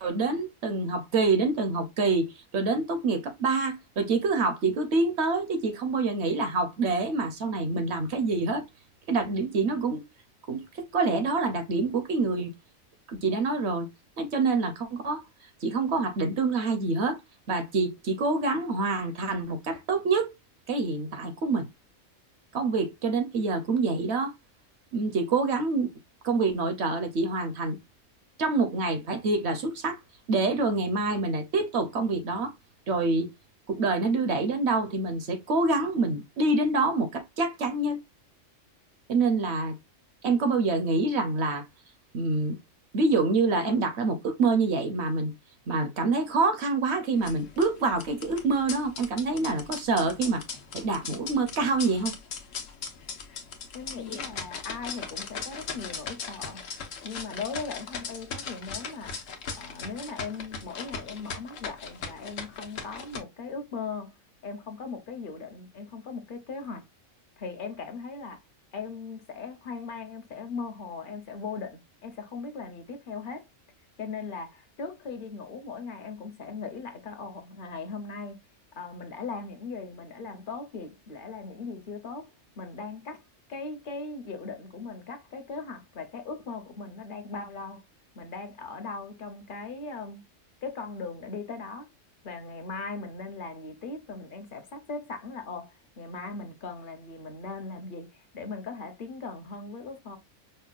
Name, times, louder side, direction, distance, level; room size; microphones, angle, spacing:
voice 1, 0.0-8.6 9.1-10.0 10.5-10.6 10.9-12.5 13.1-13.9 14.2-15.2 15.6-17.2 17.5-20.3 20.7-21.7 22.5-24.3 24.9-25.9 26.2-27.8 28.4-30.0 30.3-32.5 32.9-33.3 33.7-38.0 39.1-39.7 40.2-41.6 42.1-42.6 42.9-45.3 45.7-50.4 50.7-52.1, right 3 dB, 65° right, 0.9 m, -26 dB
sound 1, 47.1-63.2, left 5 dB, 80° left, 1.1 m, -39 dB
voice 2, 53.7-56.6 57.0-64.1 64.4-66.8 67.4-68.4 68.7-73.5 74.0-78.4 78.7-83.2 83.5-87.8 88.1-90.2 90.6-91.9 92.2-100.2, left 4 dB, 50° left, 0.8 m, -39 dB
5.2 x 2.2 x 2.3 m
omnidirectional pair, 1.3 m